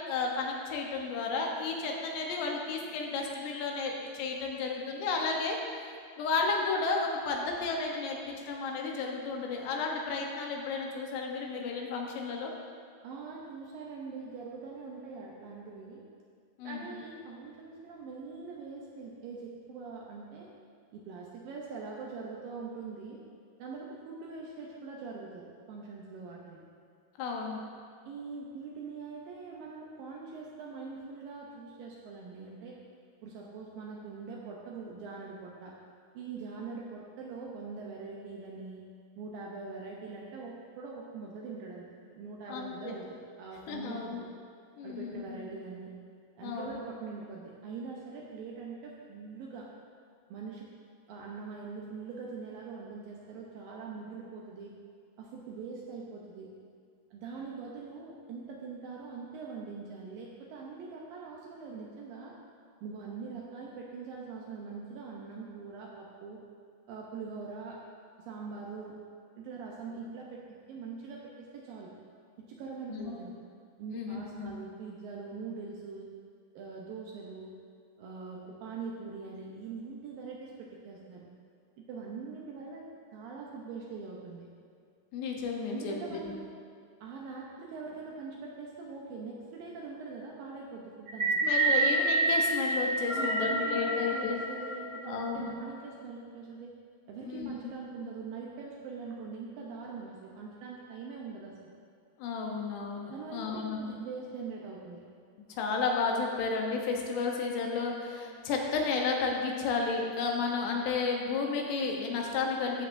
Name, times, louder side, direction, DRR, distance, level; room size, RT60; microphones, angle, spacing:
voice 1, 0.1-3.9 4.2-5.6 6.2-12.5 16.6-16.8 27.2-27.6 42.5-42.9 43.7-44.2 44.8-45.4 46.4-46.8 72.9-73.2 73.9-74.5 85.1-86.3 91.4-94.4 95.1-95.4 97.2-97.7 102.2-103.9 105.5-112.9, left 4 dB, 85° left, 0 dB, 3.1 m, -32 dB
voice 2, 13.0-16.0 16.6-20.5 20.9-23.2 23.6-26.6 28.1-32.8 33.2-35.7 36.1-38.8 39.2-44.3 44.8-45.9 46.4-49.7 50.3-50.7 51.1-54.7 55.2-56.5 57.1-62.3 62.8-66.4 66.9-67.8 68.2-69.0 69.4-70.4 70.7-71.9 72.4-73.3 73.8-76.1 76.5-77.5 78.0-81.3 81.9-82.9 83.1-84.5 85.7-86.4 87.0-91.4 93.1-96.7 97.1-101.7 103.1-105.0, right 4 dB, 75° right, -3 dB, 2.2 m, -43 dB
sound 1, 91.1-95.4, right 2 dB, 35° right, 1.9 m, -28 dB
13.5 x 8.1 x 2.6 m, 2.2 s
omnidirectional pair, 4.7 m